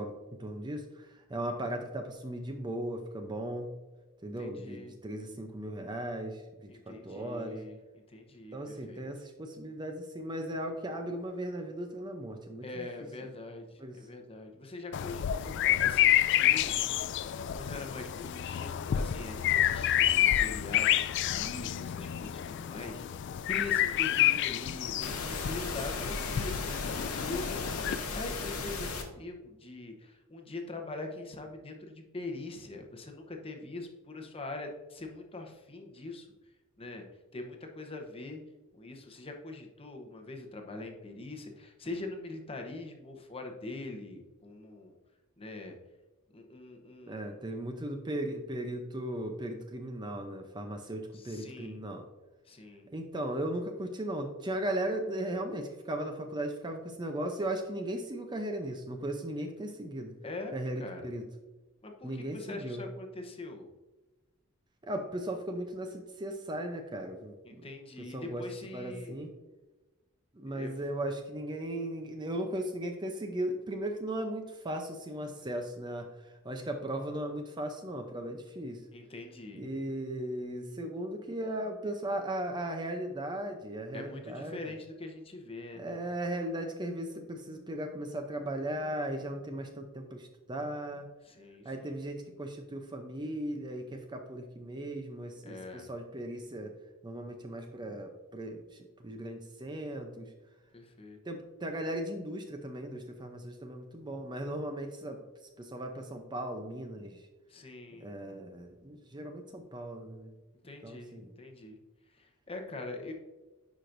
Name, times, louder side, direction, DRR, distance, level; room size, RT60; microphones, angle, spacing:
voice 1, 0.0-3.7 4.2-7.6 8.5-13.1 13.8-14.0 47.1-52.0 52.9-60.2 60.5-61.2 62.0-62.8 64.8-67.6 68.0-68.5 68.7-69.3 70.3-78.8 79.5-84.7 85.8-91.1 91.6-96.7 97.0-100.3 101.3-105.2 105.6-107.2 108.0-110.3 110.8-111.3, right 1 dB, 20° right, 5 dB, 0.6 m, -37 dB
voice 2, 4.4-4.9 6.7-9.1 12.6-16.7 17.5-23.0 23.5-36.3 36.8-37.0 37.3-38.4 38.7-44.9 45.4-45.8 46.3-47.4 51.1-51.8 52.5-52.9 60.2-61.1 61.8-63.7 67.4-69.2 70.4-70.9 78.9-79.7 83.9-86.0 91.2-92.0 95.4-95.9 100.7-101.2 107.5-108.2 110.6-111.8 112.1-113.1, left 2 dB, 25° left, 3 dB, 0.9 m, -43 dB
Birds Tree Forest Mastered Natural, 14.9-28.0, left 12 dB, 55° left, 0.3 m, -29 dB
sound 1, 25.0-29.0, left 4 dB, 85° left, 1.0 m, -36 dB
10.0 x 5.0 x 2.6 m, 1.2 s
head